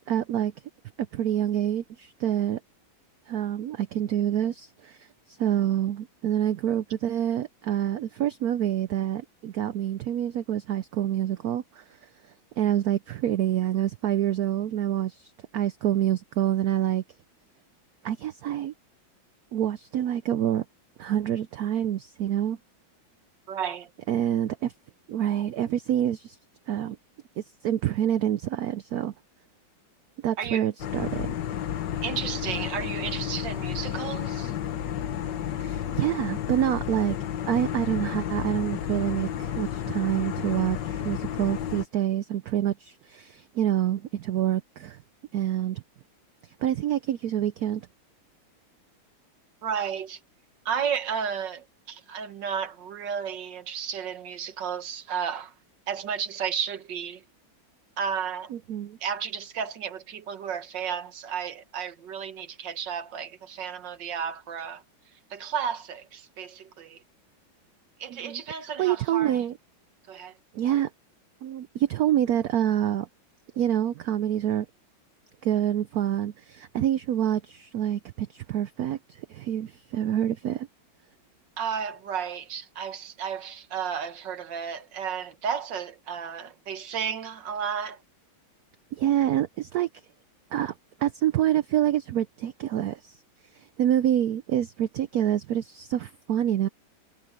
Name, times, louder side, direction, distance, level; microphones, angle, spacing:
voice 1, 0.1-0.5 1.1-2.6 3.3-11.8 12.6-17.0 18.0-18.7 19.5-20.6 21.0-22.6 24.1-24.7 25.1-26.4 26.7-27.0 27.4-29.1 30.2-31.3 35.6-37.2 37.4-45.0 45.3-45.8 46.6-47.9 58.5-59.0 68.1-68.4 68.8-69.5 70.5-70.9 71.4-73.1 73.6-74.7 75.4-80.7 88.9-89.9 90.5-90.7 91.0-93.2 93.5-96.7, right 11 dB, 80° right, 0.8 m, -27 dB
voice 2, 23.5-23.9 30.4-30.7 32.0-34.5 49.6-50.2 50.7-55.5 55.9-57.2 58.0-58.5 59.0-64.8 65.3-67.0 68.0-69.4 70.1-70.3 81.6-88.0, right 7 dB, 60° right, 2.0 m, -33 dB
sound 1, 30.8-41.9, left 10 dB, 65° left, 1.5 m, -32 dB
omnidirectional pair, 2.2 m